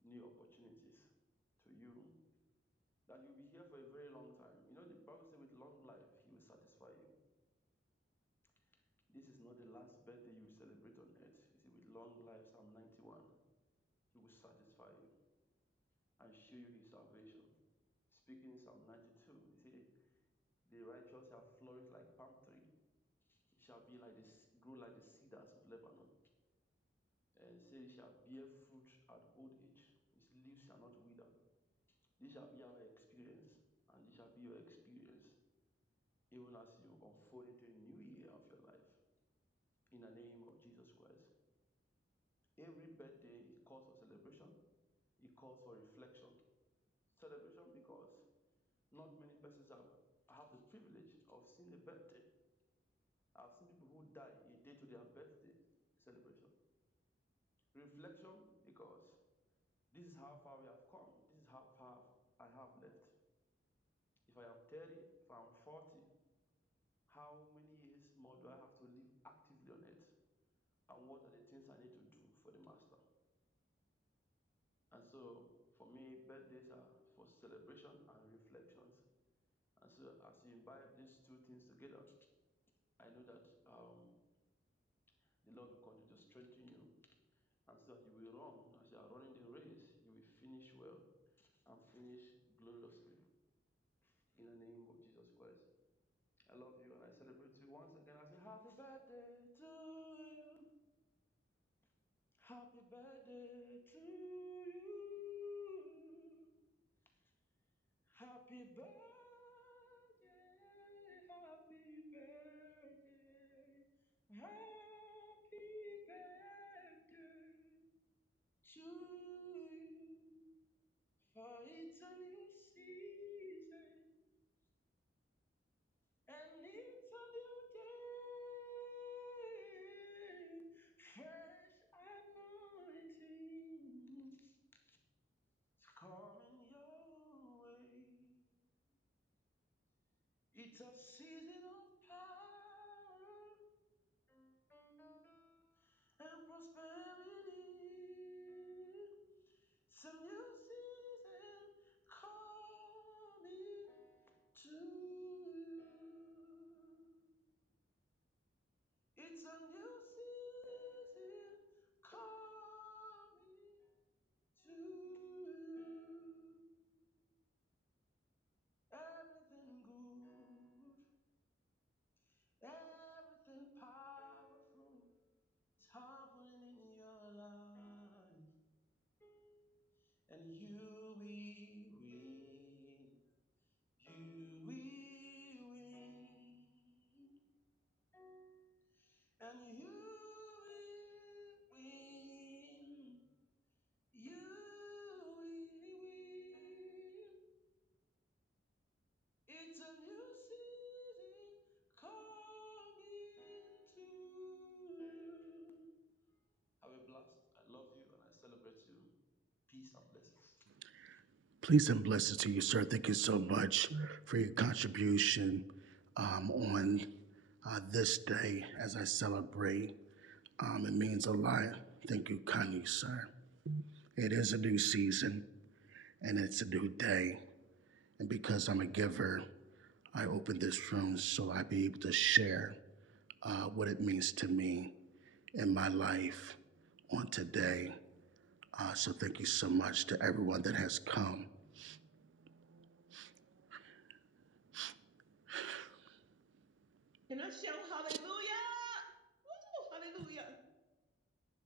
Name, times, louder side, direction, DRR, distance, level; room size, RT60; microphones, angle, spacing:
voice 1, 0.0-1.1 1.6-2.2 3.1-7.1 9.1-13.4 14.1-15.1 16.2-17.6 18.1-19.9 20.7-22.7 23.3-26.1 27.3-31.4 32.2-33.6 33.9-35.3 36.3-39.0 39.9-41.3 42.6-44.6 45.2-46.4 47.2-48.2 48.9-50.0 50.3-52.3 53.3-55.6 56.0-56.5 57.7-59.2 59.9-62.1 62.4-63.1 64.3-66.1 67.1-70.1 70.9-73.0 74.9-79.0 79.8-82.1 83.0-84.2 85.4-87.0 87.7-91.1 91.4-93.3 94.0-95.6 96.4-100.7 102.4-106.5 108.1-113.8 114.3-117.9 118.6-120.4 121.2-124.2 126.3-134.6 134.8-135.0 135.8-138.4 140.5-143.6 144.3-149.2 149.5-157.5 159.2-161.7 162.0-163.9 164.6-167.3 168.9-171.1 172.3-175.2 175.8-178.5 179.2-183.4 184.0-187.4 188.1-193.2 194.1-197.4 199.5-201.6 201.9-205.9 206.8-209.1 209.7-210.6 211.1-211.2, equal, 10° left, 3 dB, 2.0 m, -56 dB
voice 2, 211.6-215.6 216.2-217.1 217.6-219.9 220.6-223.3 223.7-223.8 224.2-225.4 225.9-227.4 228.2-229.5 230.1-232.7 233.4-234.9 235.5-236.6 237.1-238.0 238.7-241.5 241.8-242.0 243.1-243.3 244.7-244.9 245.5-245.9, right 6 dB, 85° right, 18 dB, 0.4 m, -35 dB
voice 3, 247.3-249.1 249.4-250.7, right 3 dB, 25° right, 7 dB, 0.8 m, -45 dB
11.5 x 10.0 x 4.9 m, 1.1 s
head